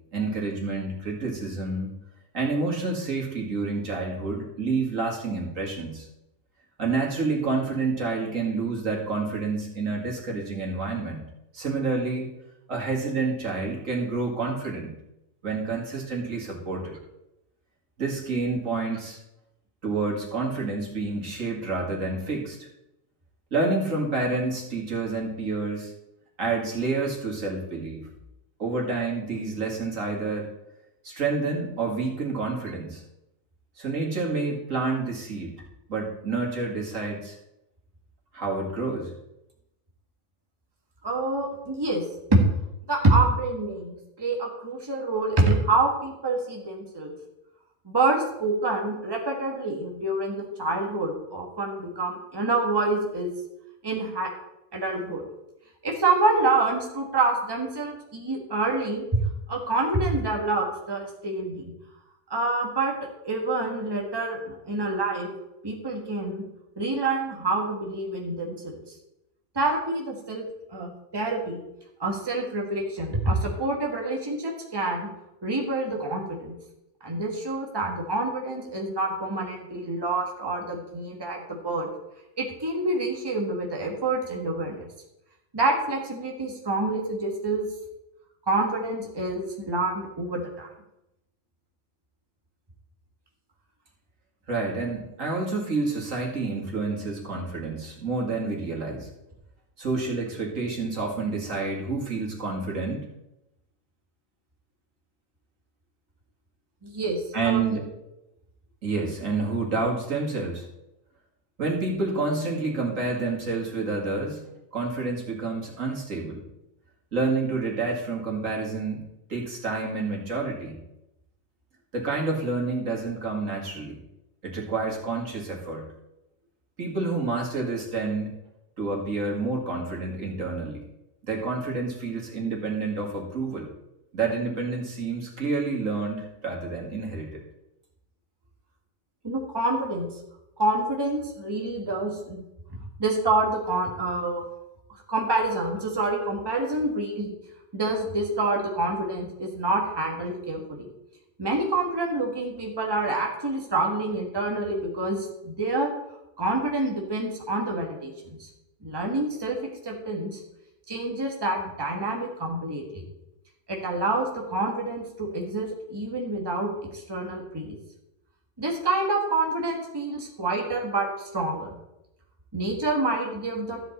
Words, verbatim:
Encouragement, criticism, and emotional safety during childhood leave lasting impressions. A naturally confident child can lose that confidence in a discouraging environment. Similarly, a hesitant child can grow confident when consistently supported. This gain points towards confidence being shaped rather than fixed. Learning from parents, teachers, and peers adds layers to self belief. Over time, these lessons either strengthen or weaken confidence. So, nature may plant the seed, but nurture decides how it grows. Uh, yes, the upbringings play a crucial role in how people see themselves. Words spoken repeatedly during the childhood often become inner voices in ha- adulthood. If someone learns to trust themselves e- early, a confidence develops the steadily. Uh, but even later in a life, people can relearn how to believe in themselves. Therapy, the self uh, therapy, or self reflection, or supportive relationships can rebuild the confidence. And this shows that the confidence is not permanently lost or the gained at the birth. It can be reshaped with the efforts and awareness. That flexibility strongly suggests confidence is learned over the time. Right, and I also feel society influences confidence more than we realize. Social expectations often decide who feels confident, Yes, um, and yes, and who doubts themselves. When people constantly compare themselves with others, confidence becomes unstable. Learning to detach from comparison takes time and maturity. The kind of learning doesn't come naturally, it requires conscious effort. People who master this tend to appear more confident internally. Their confidence feels independent of approval. That independence seems clearly learned rather than inherited. you know, confidence. Confidence really does distort the con- uh, comparison. So sorry, comparison really does distort the confidence is not handled carefully. Many confident looking people are actually struggling internally because their confidence depends on the validations. Learning self acceptance changes that dynamic completely. It allows the confidence to exist even without external praise. This kind of confidence feels quieter but stronger. Nature might give the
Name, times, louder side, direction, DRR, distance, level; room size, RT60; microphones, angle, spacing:
voice 1, 0.1-1.9 2.3-6.1 6.8-11.2 11.5-12.3 12.7-14.9 15.4-17.0 18.0-19.2 19.8-22.7 23.5-25.9 26.4-28.0 28.6-30.5 31.0-33.0 33.8-35.5 35.9-37.4 38.3-39.1 94.5-99.1 99.8-103.1 107.3-107.8 108.8-110.7 111.6-114.4 114.7-116.4 117.1-119.0 119.3-120.8 121.9-124.0 124.4-125.9 126.8-128.3 128.8-130.8 131.2-133.7 134.1-137.4, right 3 dB, 70° right, -1 dB, 2.5 m, -29 dB
voice 2, 41.0-42.0 42.3-42.4 42.9-47.1 47.8-53.3 53.8-54.3 54.7-55.2 55.8-59.2 59.5-61.7 62.3-62.9 63.2-65.3 65.6-66.5 66.8-68.8 69.5-71.6 72.0-75.1 75.4-76.5 77.0-81.9 82.4-84.9 85.5-87.7 88.5-90.7 106.8-107.6 139.2-140.1 140.6-142.4 143.0-144.4 145.1-147.3 147.7-150.9 151.4-155.9 156.4-158.5 158.8-159.6 159.8-160.4 160.9-163.0 163.7-167.8 168.6-171.7 172.5-173.8, right 2 dB, 20° right, 0 dB, 1.6 m, -27 dB
13.0 x 7.8 x 4.2 m, 0.88 s
omnidirectional pair, 1.4 m